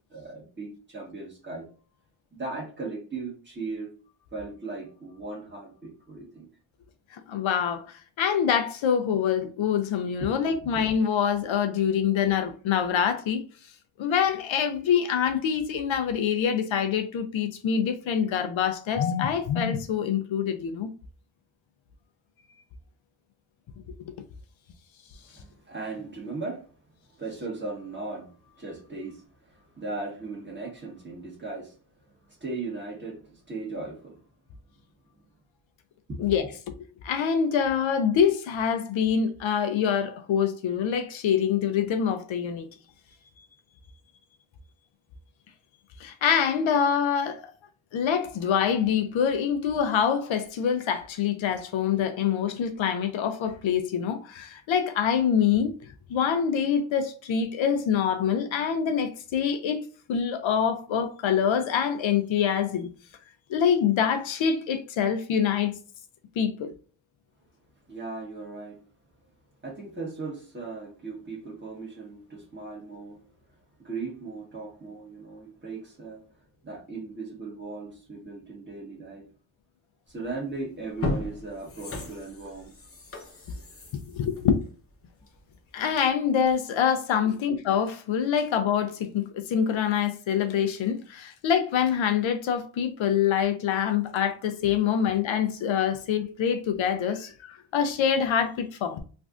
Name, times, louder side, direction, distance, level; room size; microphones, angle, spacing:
voice 1, 0.1-1.7 2.3-3.9 4.3-6.5 10.2-10.3 25.2-26.6 27.2-31.7 32.4-34.2 36.1-36.2 67.9-68.8 69.6-73.2 73.8-76.2 76.6-79.3 80.1-82.7 87.2-87.4, right 3 dB, 20° right, 1.4 m, -37 dB
voice 2, 7.1-7.9 8.2-13.4 14.0-20.9 24.1-24.2 36.2-36.4 37.0-42.7 46.0-47.5 47.9-55.7 56.1-59.8 60.1-62.9 63.5-65.8 66.4-66.7 84.1-84.6 85.7-99.0, left 8 dB, 70° left, 0.6 m, -25 dB
sound 1, 80.2-80.4 80.8-85.5 85.9-86.0, left 2 dB, 30° left, 0.8 m, -36 dB
3.3 x 2.5 x 2.4 m
cardioid pair, 85°, 49 cm